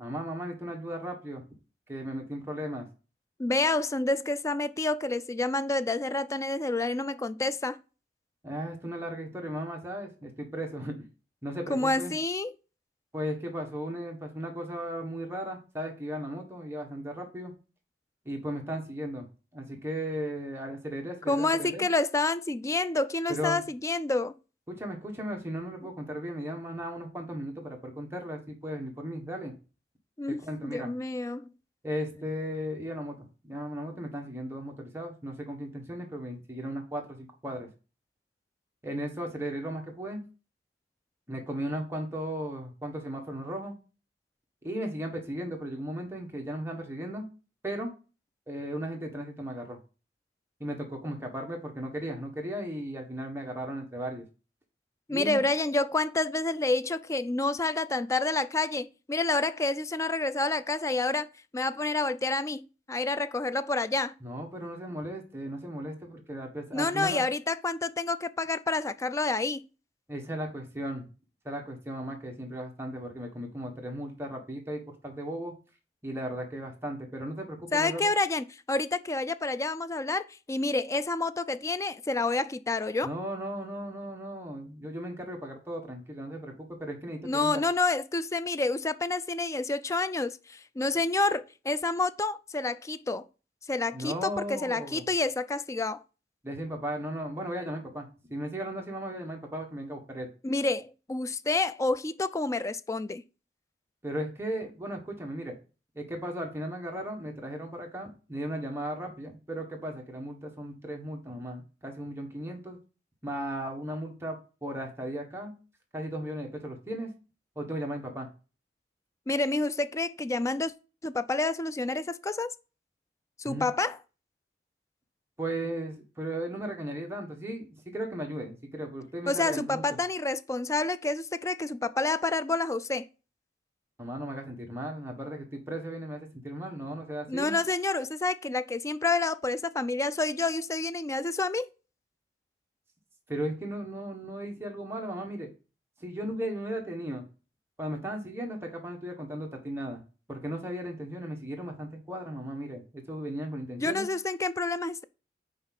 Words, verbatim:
Mamá, mamá, necesito una ayuda rápido, que me metí en problemas. Vea, usted dónde es que está metido, que le estoy llamando desde hace rato en ese celular y no me contesta. Ah, es una larga historia, mamá, ¿sabes? Estoy preso. No se ¿Cómo preocupe. así? Pues es que pasó una, pasó una cosa muy rara, ¿sabes? Que iba en la moto, iba bastante rápido y pues me estaban siguiendo. Así que aceleré, aceleré, ¿Cómo así que aceleré. lo estaban siguiendo? ¿Quién lo estaba Pero siguiendo? escúchame, escúchame, o si no, no le puedo contar bien. Me llaman nada unos cuantos minutos para poder contarla, así puedes venir por mí, dale. Te Mm, cuento, Dios mira. mío. Este, iba en la moto, iba en la moto y me estaban siguiendo dos motorizados, no sé con qué intenciones, pero me siguieron unas cuatro o cinco cuadras. En eso aceleré lo más que pude, me comí unos cuantos, cuantos semáforos rojos y me seguían persiguiendo, pero llegó un momento en que ya no me estaban persiguiendo, pero eh, un agente de tránsito me agarró y me tocó como escaparme porque no quería, no quería y al final me agarraron entre varios. Mire, Y Brian, yo cuántas veces le he dicho que no salga tan tarde a la calle. Mire la hora que es y usted no ha regresado a la casa y ahora me va a poner a voltear a mí, a ir a recogerlo por allá. no, pero no se moleste, no se moleste porque al, pe- al No, no, y final ahorita cuánto tengo que pagar para sacarlo de ahí. esa es la cuestión, esa es la cuestión, mamá, que siempre es bastante porque me comí como tres multas rapidito ahí por estar de bobo y la verdad que es bastante, pero no te preocupes, no ¿Sabe qué, lo... Brian? Ahorita que vaya para allá vamos a hablar y mire, esa moto que tiene se la voy a quitar, ¿oyó? No, no, no, no, no, yo, yo me encargo de pagar todo, tranquilo, no te preocupes, pero es que necesito que No, venga. no, no, es que usted mire, usted apenas tiene dieciocho años. No, señor, esa moto se la quito. Se la quito porque se la quito No, y está castigado. le dice mi papá, no, no, bueno, voy a llamar a mi papá. Si me sigue hablando así, mamá, voy a llamar a mi papá para que me venga a buscar él. Mire, usted, ojito como me responde. Pero es que, bueno, escúchame, mire, eh, ¿qué pasó? Al final me agarraron, me trajeron para acá, me dieron una llamada rápida, pero ¿qué pasa? Que las multas son tres multas, mamá, casi un millón quinientos, más una multa por estadía acá, casi dos millones de pesos los tienes, o tengo que llamar a mi papá. Mire, mijo, ¿usted cree que llamando a su papá le va a solucionar esas cosas? ¿Su Mm, papá? Pues, pero él no me regañaría tanto, sí, sí creo que me ayude, sí creo, pero usted me O está sea, su regañando papá mucho. tan irresponsable que es, ¿usted cree que su papá le va a parar bolas a usted? Mamá, no me hagas sentir mal, aparte que estoy preso, viene y me hace sentir mal, no, no sea No, no, así. señor, usted sabe que la que siempre ha velado por esta familia soy yo y usted viene y me hace eso a mí. Pero es que no, no, no hice algo malo, mamá, mire, si yo no hubiera, no hubiera tenido, cuando me estaban siguiendo, hasta capaz no estuviera contando hasta ti nada, porque no sabía las intenciones, me siguieron bastantes cuadras, mamá, mire, estos venían con Yo no sé intenciones. usted en qué problemas está.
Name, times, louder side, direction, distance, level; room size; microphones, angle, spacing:
voice 1, 0.0-1.4 1.9-2.9 8.4-11.1 11.4-12.1 13.1-17.5 18.2-19.3 19.5-21.8 23.3-23.7 24.7-29.5 30.3-30.9 31.8-33.2 33.4-37.7 38.8-40.2 41.3-43.7 44.6-47.3 47.6-47.9 48.5-49.8 50.6-54.2 55.1-55.4 64.2-67.2 70.1-71.1 71.4-75.5 76.0-78.1 83.0-87.6 93.9-95.0 96.4-100.3 104.0-105.6 105.9-112.8 113.2-115.6 115.9-117.1 117.5-118.3 123.4-123.7 125.4-129.8 134.0-137.6 143.3-145.5 146.0-147.2 147.8-150.0 150.3-154.1, equal, 15° right, 1.4 m, -36 dB
voice 2, 3.4-7.8 11.7-12.5 21.3-24.3 30.2-31.5 55.1-61.3 61.5-64.1 66.7-69.6 77.7-83.1 87.2-93.3 93.7-96.0 100.4-103.2 119.3-120.7 121.0-122.5 123.4-124.0 129.3-133.1 137.3-141.7 153.8-155.0, left 2 dB, 15° left, 0.3 m, -29 dB
5.5 x 4.8 x 5.9 m
head